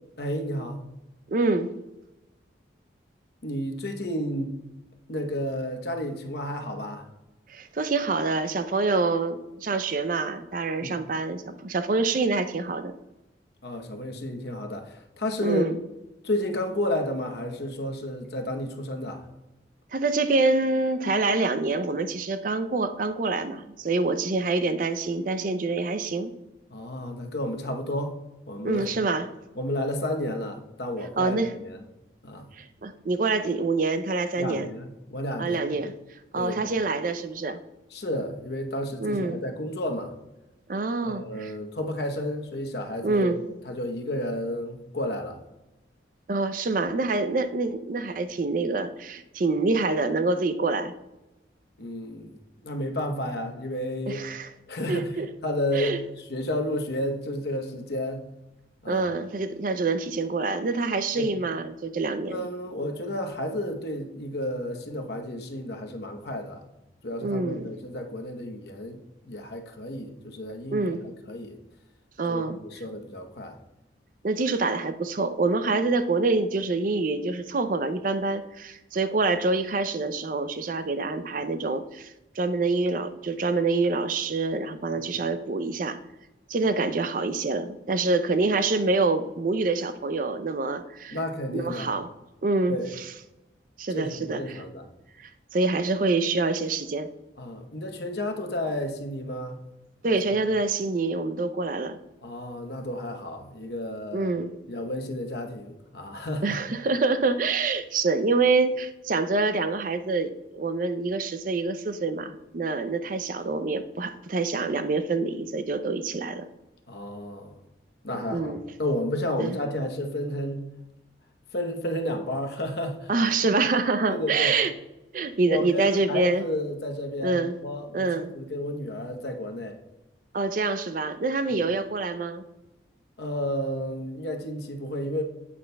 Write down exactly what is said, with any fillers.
哎，你好，嗯，你最近那个家里情况还好吧？都挺好的。小朋友上学嘛，大人上嗯，班，小小朋友适应的还挺好的。哦，小朋友适应挺好的。他是嗯，最近刚过来的吗？还是说是在当地出生的？他在这边才来两年，我们其实刚过刚过来嘛，所以我之前还有点担心，但现在觉得也还行。哦，那跟我们差不多。我嗯，是们 吗？我们来了三年了，但我过哦，来两那年啊，啊你过来几五年，他来三年两年，我两啊，两年。年。哦，他对，先来的是不是？是因为当时之前还在嗯，工作嘛，哦，嗯，脱不开身，所以小孩子嗯，他就一个人过来了。哦，是吗？那还那那那还挺那个挺厉害的，能够自己过来。嗯，那没办法呀，因为他的学校入学就是这个时间啊。嗯，他就他只能提前过来，那他还适应对，吗？就这两年。嗯，我觉得孩子对一个新的环境适应的还是蛮快的，主要是他们本嗯身在国内的语言也还可以，就是英语也还嗯，可以，所以他哦，们适应的比较快。那基础打得还不错。我们孩子在国内就是英语就是凑合吧，一般般。所以过来之后一开始的时候，学校还给他安排那种专门的英语老，就专门的英语老师，然后帮他去稍微补一下。现在感觉好一些了，但是肯定还是没有母语的小朋友那么那肯那么定的，好。嗯，对，是的，这是很是的，正常的所以还是会需要一些时间。啊。你的全家都在悉尼吗？还对，是？全家都在悉尼，我们都过来了。哦，那都还好，一个嗯，比较温馨的家庭啊。是因为想着两个孩子，我们一个十岁，一个四岁嘛，那那太小的，我们也不不太想两边分离，所以就都一起来了。哦，那还好。嗯，那我们不像我们家对庭还是分成分分成两班儿。啊，是吧？对对对，你的你在我跟孩这边，子在这边，嗯我我妻子嗯，跟我女儿在国内。哦，这样是吧？那他们以后要过来吗？呃，应该近期不会，因为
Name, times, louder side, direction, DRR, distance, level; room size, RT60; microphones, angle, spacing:
voice 1, 0.2-0.8 3.4-4.6 5.1-7.1 10.8-11.0 13.6-15.7 16.2-19.3 26.7-28.1 28.5-28.9 29.6-31.8 32.2-32.5 34.4-35.8 36.3-36.7 37.9-40.1 41.1-43.4 43.7-45.4 51.8-52.3 52.6-54.3 54.7-55.1 55.4-58.2 58.8-59.0 61.2-61.3 62.3-66.6 67.0-70.9 71.3-71.6 72.3-73.6 84.9-85.0 91.1-92.0 92.7-92.9 93.9-94.9 97.4-99.6 100.1-100.5 102.2-104.3 104.7-106.6 116.9-117.6 118.0-118.5 118.8-120.6 121.5-123.1 123.6-123.7 124.1-124.6 125.5-129.8 131.5-131.7 133.2-135.2, left 1 dB, 60° left, 3 dB, 0.9 m, -32 dB
voice 2, 1.3-1.7 7.5-12.9 15.4-15.8 19.9-26.3 28.6-29.3 31.2-31.5 32.6-34.7 35.4-35.9 36.3-37.6 39.0-39.4 40.7-41.5 43.0-43.4 46.3-50.9 54.1-54.5 54.9-55.3 55.7-56.0 58.9-62.4 67.2-67.7 70.7-71.0 72.2-72.6 74.2-86.0 86.5-91.2 91.5-92.1 92.4-92.8 93.8-94.6 95.2-97.1 100.0-102.0 104.1-104.5 106.4-116.5 118.3-118.6 119.4-119.6 123.1-124.7 125.1-126.4 127.2-127.5 127.9-128.3 130.3-132.4, right 3 dB, 45° right, 10 dB, 0.5 m, -26 dB
9.4 x 8.5 x 2.2 m, 0.98 s
head